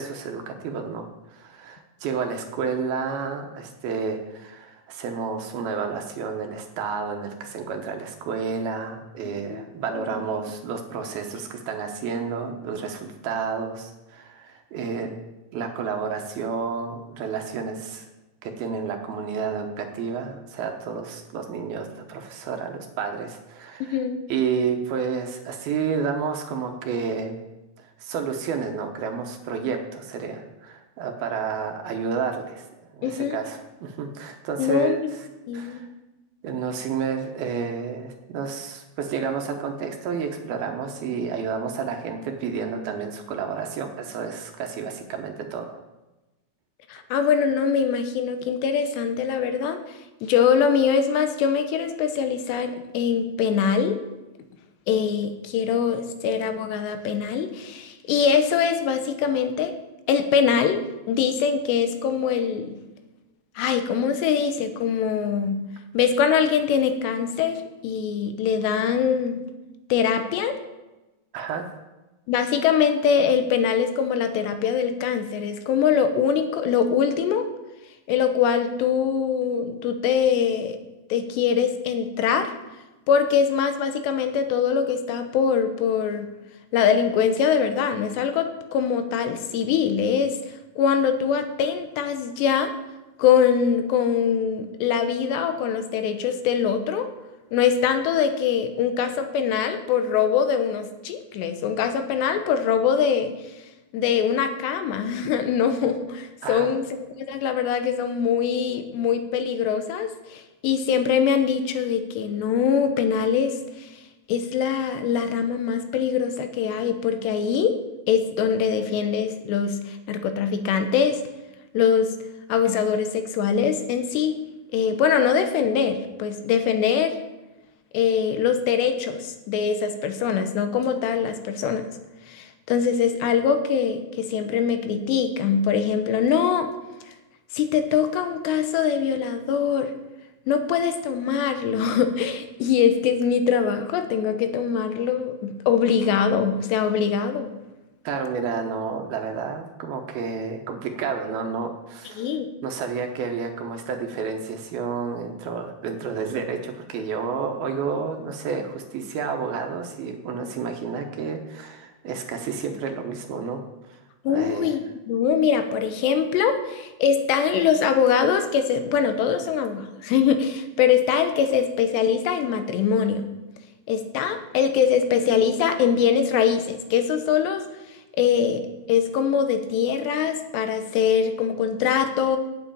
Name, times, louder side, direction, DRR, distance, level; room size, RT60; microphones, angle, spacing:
voice 1, 0.0-15.1 15.5-18.1 18.4-24.0 24.3-27.4 27.8-35.0 35.5-35.9 36.4-45.8 71.3-71.7 106.4-106.7 148.0-152.3 152.6-163.6 163.9-164.0 164.3-164.7, right 6 dB, 75° right, 4 dB, 2.6 m, -30 dB
voice 2, 9.2-9.7 9.9-10.2 23.8-24.2 33.0-33.4 34.6-35.2 35.5-35.8 46.9-49.8 50.2-54.0 54.9-59.7 60.1-62.8 63.6-65.6 65.9-69.4 69.9-70.5 72.3-77.5 78.1-80.8 81.1-82.5 83.1-86.3 86.7-90.4 90.8-92.7 93.2-97.1 97.5-103.3 103.9-106.9 107.2-113.9 114.3-117.8 118.1-121.2 121.7-122.1 122.5-124.4 124.7-127.2 127.9-131.9 132.3-136.7 137.5-139.9 140.5-147.5 152.2-152.5 164.2-173.2 173.9-177.6 178.2-178.6 178.9-182.4, left 7 dB, 85° left, 8 dB, 3.0 m, -23 dB
8.4 x 7.8 x 8.6 m, 1.1 s
omnidirectional pair, 5.0 m